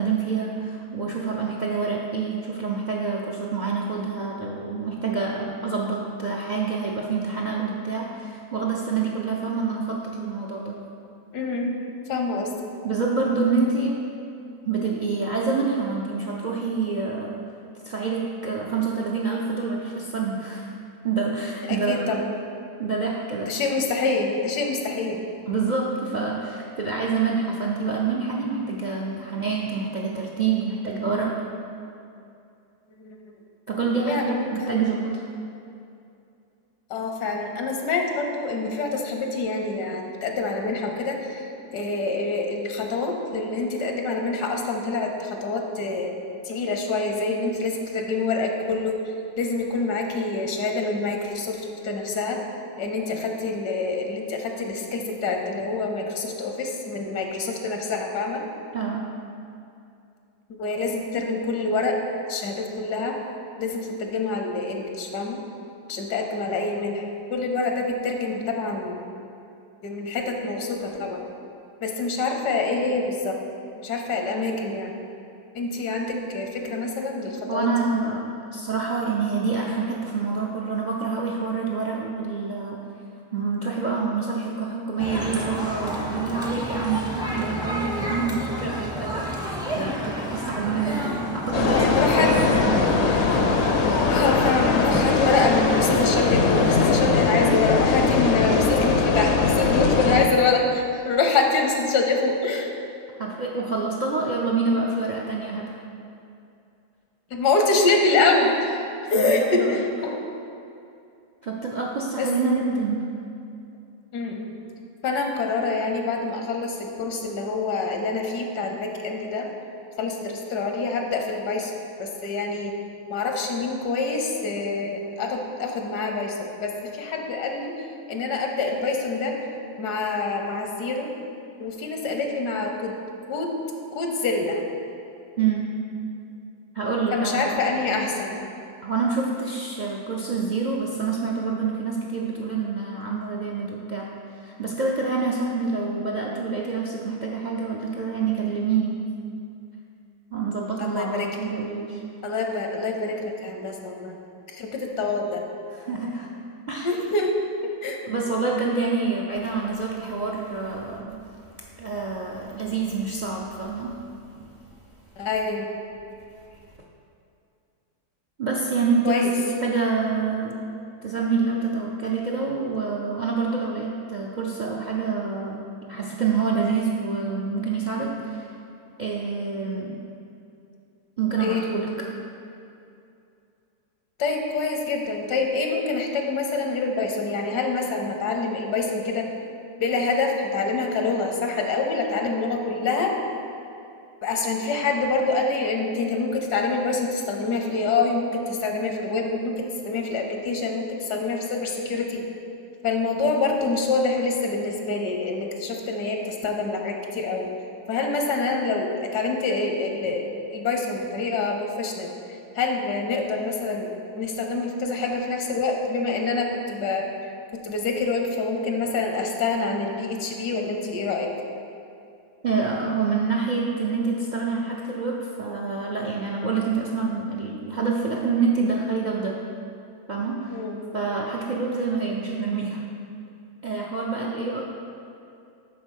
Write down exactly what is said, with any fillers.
أقدم فيها وأشوف هابقى محتاجة ورق إيه، أشوف لو محتاجة كورسات معينة آخدها، لو محتاجة أضبّط حاجة هيبقى في امتحانات بتاع، واخدة السنة دي كلّها فاهمة إن أنا أخطط للموضوع ده. اهم، فاهمة قصدِك. بالذات برضه إن أنتِ بتبقي عايزة منحة، ما أنتِ مش هتروحي تدفعي لِك خمسة وتلاتين ألف دولار في السنة ده أكيد ده طبعًا. ده ضحك ده ده. شيء مستحيل، ده شيء مستحيل. بالضبط، فتبقى عايزة منحة، فأنتِ بقى المنحة دي محتاجة امتحانات ومحتاجة ترتيب ومحتاجة ورق، فكل دي حاجات فعلًا. محتاجة نضبّطها. آه فعلًا، أنا سمعت برضه إن في واحدة صاحبتي يعني يعني بتقدّم على منحة وكده، آآ الخطوات لإن أنتِ تقدّمي على منحة أصلًا طلعت خطوات آه، تقيلة شوية، زي إن أنتِ لازم تترجمي ورقِك كلّه، لازم يكون معاكِ شهادة من Microsoft نفسها، لإن أنتِ أخدتِ ال اللي أنتِ أخدتِ الskills بتاعة اللي هو Microsoft Office من Microsoft نفسها، فاهمة؟ آه. ولازم تترجم كل الورق، الشهادات كلّها لازم تترجمها على الEnglish فاهمة؟ عشان تقدّم على أي منحة، كل الورق ده بيترجم طبعًا من حتت موثوقة طبعًا، بس مش عارفة إيه هي بالضبط، مش عارفة الأماكن يعني، أنتِ عندِك فكرة مثلًا هو للخطوات دي؟ أنا الصراحة يعني هي دي أرخم حتّة في الموضوع كلّه، أنا باكره أوي حوار الورق وال إمم، تروحي بقى من المصالح الحكومية دي اللي هو بالله عليكِ اعملي واعملي واعملي واعملي فكرة لأ، باحس إن أعتقد هي روح هات آه فعلًا، روح هات ورقة من مستشفى مستشفى أنا عايزة ورقة، روح هاتي من مستشفى لطفي تحت، مستشفى لطفي أنا عايزة الورقة، روح هاتي من مستشفى حرفيًا وخلّصتها يالّا بينا بقى في ورقة تانية هاتها. طب ما قُلتش ليه من الأول؟ بالضبط آه. فبتبقى قصة بس حزينة جدًا. إمم. فأنا مقررة يعني بعد ما أخلّص الcourse اللي هو اللي أنا فيه بتاع الback end ده، أخلّص الدراسات العُليا هابدأ في الPython، بس يعني ما أعرفش مين كويس آآ آخد آخد معاه Python، بس في حد قال لي إن أنا أبدأ الPython ده مع مع الZero، وفي ناس قالت لي مع كود كود كودزيلا، إمم. هاقول لِك فمش عارفة أنا أنهي أحسن. هو أنا ما شُفتش كورس الزيرو، بس أنا سمعت برضه إن في ناس كتير بتقول إن عمرو جامد وبتاع، بس كده، كده يعني يا صاحبي لو بدأتِ ولقيتِ نفسِك محتاجة حاجة والّا كده يعني كلميني، هنضبّطها الله مع بعض يبارك ما لِك، تقلقيش. الله يب الله يبارك لك يا هندسة والله، يخرب بيت التواضع. بس والله بجد يعني بعيدًا عن الهزار الحوار آآ لذيذ مش صعب، فاهمة؟ أيوه. بس يعني أنتِ بس كويس. محتاجة تسمّي الله وتتوكّلي كده، و وأنا برضه لو لقيت كورس أو حاجة حسّيت إن هو لذيذ وممكن يساعدِك آمم، ممكن أبعته إيه؟ لِك. طيب كويس جدًا، طيب إيه ممكن أحتاجه مثلًا غير الPython؟ يعني هل مثلًا هاتعلم الPython كده بلا هدف، هاتعلمها كلغة صح الأول، أتعلم اللغة كلّها؟ عشان في حد برضه قال لي أنتِ أنتِ ممكن تتعلمي الPython تستخدميها في الAI، ممكن تستخدميها في الweb، ممكن تستخدميها في الapplication، ممكن تستخدميها في الcyber security، فالموضوع برضه مش واضح لسه بالنسبة لي، لإن اكتشفت إن هي بتستخدم لحاجات كتير أوي، فهل مثلًا أنا لو اتعلمت ال ال الPython بطريقة professional هل نقدر مثلًا نستخدمها في كذا حاجة في نفس الوقت، بما إن أنا كنت ب كنت باذاكر web فممكن مثلًا أستغنى عن الPHP والّا أنتِ إيه رأيِك؟ آآ هو من ناحية إن أنتِ تستغني عن حاجة الweb فلأ، يعني أنا باقول لِك أنتِ أصلًا الهدف في الآخر إن أنتِ تدخّلي ده في ده، فاهمة؟ إمم. فحاجة الweb زي ما هي مش هنرميها. آآ حوار بقى الAI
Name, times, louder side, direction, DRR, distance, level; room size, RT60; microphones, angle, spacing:
voice 1, 0.0-10.8 12.8-13.9 14.7-17.4 17.8-20.7 21.0-22.2 22.8-23.5 25.5-31.3 33.7-35.2 58.7-59.0 77.5-82.8 83.3-91.8 92.1-93.1 103.2-105.8 109.1-109.8 111.4-113.1 135.4-135.7 136.7-138.1 138.8-144.1 144.4-149.0 150.3-152.0 155.8-156.3 156.7-156.9 158.1-161.3 161.8-164.0 168.4-170.6 171.0-175.6 175.9-178.5 179.0-180.0 181.2-181.9 222.4-229.4 230.1-230.6 230.9-232.8 233.6-234.6, right 4 dB, 75° right, -3 dB, 0.4 m, -27 dB
voice 2, 11.3-11.8 12.1-12.5 21.7-22.3 23.5-25.2 33.0-33.2 34.0-34.8 36.9-41.4 41.7-46.1 46.4-49.0 49.4-52.4 52.8-58.4 60.6-61.9 62.3-63.1 63.6-65.4 65.9-67.0 67.3-69.0 69.8-71.2 71.8-73.4 73.8-75.0 75.5-77.7 91.0-91.2 91.5-92.6 94.1-102.7 107.3-110.1 112.2-112.3 114.1-114.5 115.0-119.5 120.0-121.7 122.0-122.7 123.1-127.7 128.1-129.3 129.8-131.1 131.6-132.9 133.3-133.5 133.9-134.6 137.1-138.4 150.8-151.3 152.2-154.2 154.5-155.4 156.8-157.4 157.8-158.0 165.2-165.7 169.0-169.3 181.4-181.6 184.2-189.3 189.8-193.1 194.2-202.2 202.8-207.5 207.9-212.1 212.5-217.1 217.6-221.3 230.5-230.8, left 3 dB, 80° left, 3 dB, 1.4 m, -26 dB
sound 1, 85.0-97.4, equal, 5° right, 0.4 m, -30 dB
sound 2, 91.5-100.3, left 4 dB, 60° left, 0.7 m, -21 dB
9.4 x 3.6 x 6.4 m, 2.6 s
omnidirectional pair, 1.7 m